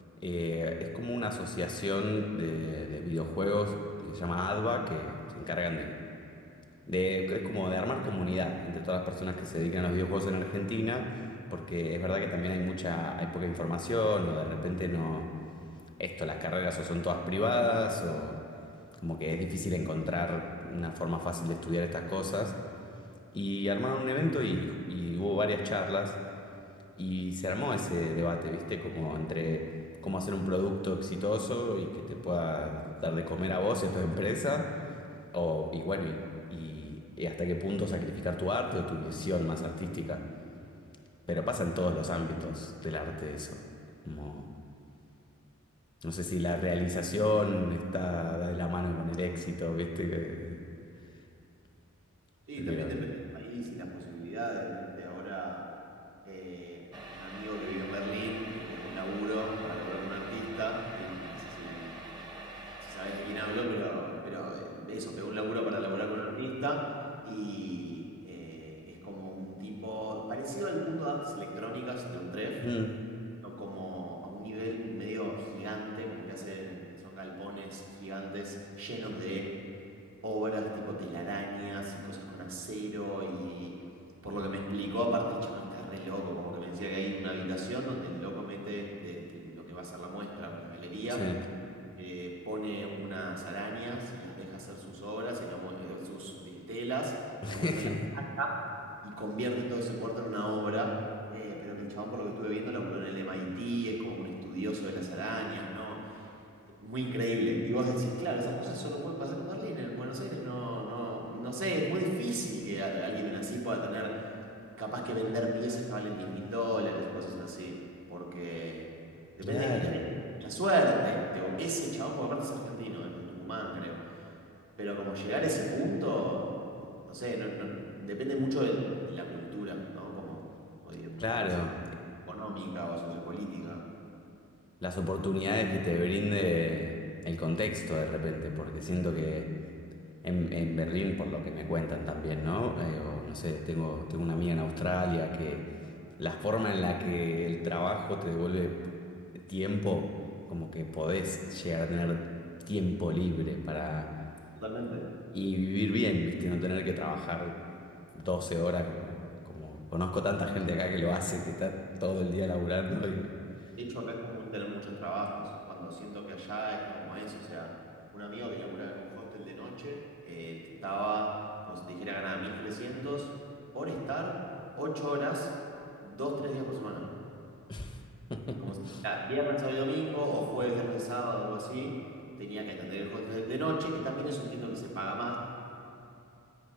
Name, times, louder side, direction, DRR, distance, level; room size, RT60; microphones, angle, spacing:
voice 1, 0.2-3.7 4.0-5.9 6.9-11.1 11.5-15.3 16.0-18.4 19.0-22.5 23.3-26.1 27.0-29.6 30.0-34.7 35.3-36.2 36.5-40.2 41.3-43.6 44.1-44.5 46.0-50.6 52.6-53.0 72.6-72.9 91.2-91.4 97.4-98.0 119.4-120.0 131.2-131.7 134.8-137.0 137.2-139.4 140.2-145.6 146.2-148.7 149.5-150.0 150.5-152.2 152.7-154.1 155.3-157.6 158.1-161.7 162.0-163.3 177.7-178.0 178.3-178.6 178.8-179.0, left 1 dB, 20° left, 4 dB, 0.5 m, -32 dB
voice 2, 52.5-55.6 56.2-56.8 57.1-61.9 62.8-66.8 67.2-72.6 73.4-79.4 80.2-83.7 84.2-91.2 92.0-97.1 97.4-97.9 98.4-98.5 99.0-101.0 101.3-106.1 106.8-114.3 114.8-117.7 118.1-118.9 119.4-120.0 120.4-124.0 124.8-126.6 127.0-130.4 130.8-131.5 132.3-133.8 154.6-155.0 163.8-167.7 168.1-171.3 171.6-173.3 173.7-174.3 174.8-175.5 176.0-177.0 178.6-178.8 179.0-181.9 182.4-185.4, right 1 dB, 65° right, -1 dB, 1.1 m, -35 dB
sound 1, 56.9-63.7, right 1 dB, 20° right, 0.7 m, -45 dB
15.5 x 5.6 x 3.2 m, 2.8 s
head